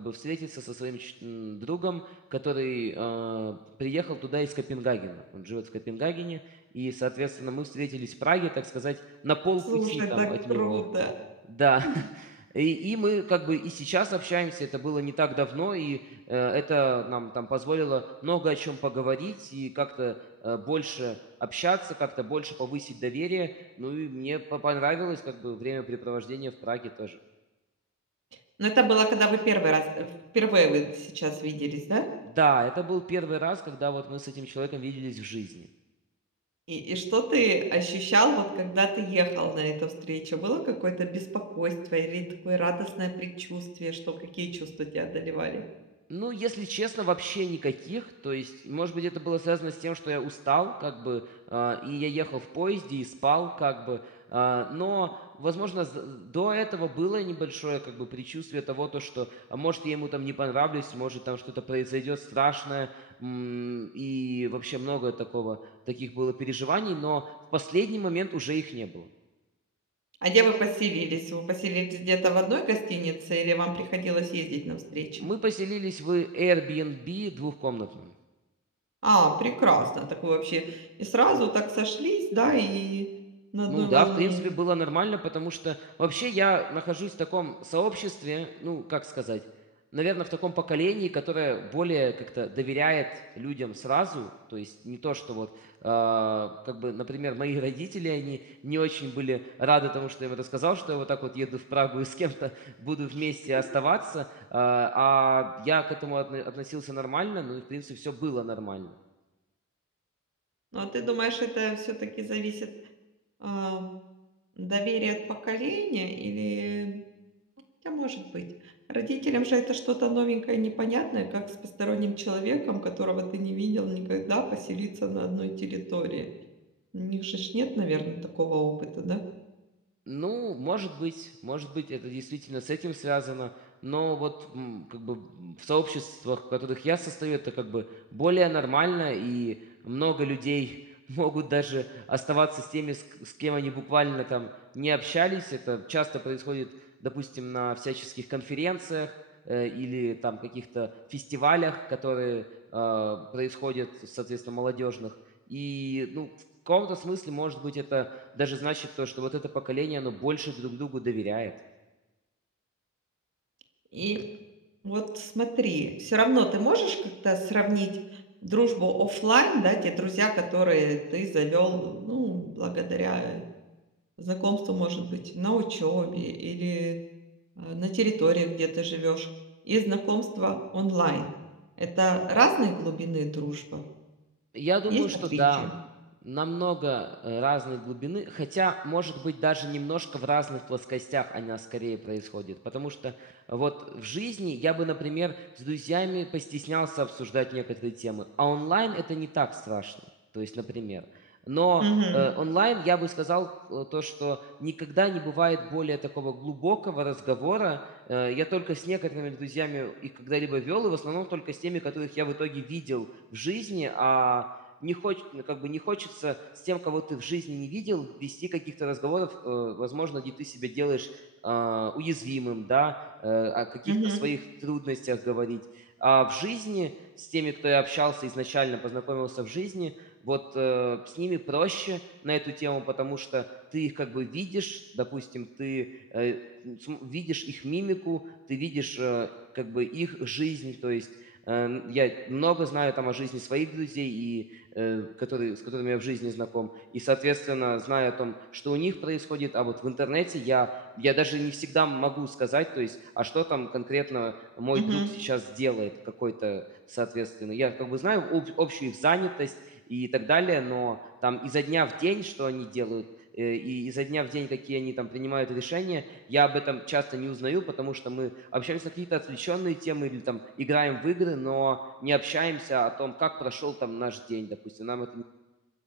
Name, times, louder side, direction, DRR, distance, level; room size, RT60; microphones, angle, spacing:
voice 1, 0.0-8.9 9.2-10.8 11.5-20.1 20.4-27.2 32.4-35.7 46.1-65.6 65.9-69.1 75.2-78.1 83.7-89.4 89.9-93.0 93.4-108.9 130.1-139.5 139.8-144.5 144.7-146.7 147.0-149.2 149.5-152.4 152.7-155.1 155.5-156.3 156.7-161.5 184.5-185.7 186.2-199.9 200.3-201.8 202.1-213.1 213.3-214.4 214.8-216.4 216.6-222.9 223.2-226.9 227.2-233.4 233.7-235.8 236.1-236.4 236.6-238.2 238.5-239.3 239.5-255.9 256.2-256.6 256.9-263.0 263.4-275.2, right 4 dB, 40° right, 10 dB, 0.7 m, -29 dB
voice 2, 9.7-11.1 11.8-11.9 28.6-32.1 36.7-45.6 70.2-75.2 79.0-83.1 83.5-84.4 110.7-112.7 113.4-113.9 114.6-117.0 117.8-118.4 118.9-121.5 121.8-126.3 126.9-129.2 163.9-164.2 164.8-167.9 168.4-173.4 174.2-177.0 177.6-179.3 179.6-181.3 181.8-183.9 184.9-185.0 185.3-185.7 201.8-202.2 223.9-224.2 254.7-255.1, right 3 dB, 65° right, 7 dB, 1.9 m, -26 dB
25.0 x 13.5 x 8.7 m, 1.1 s
head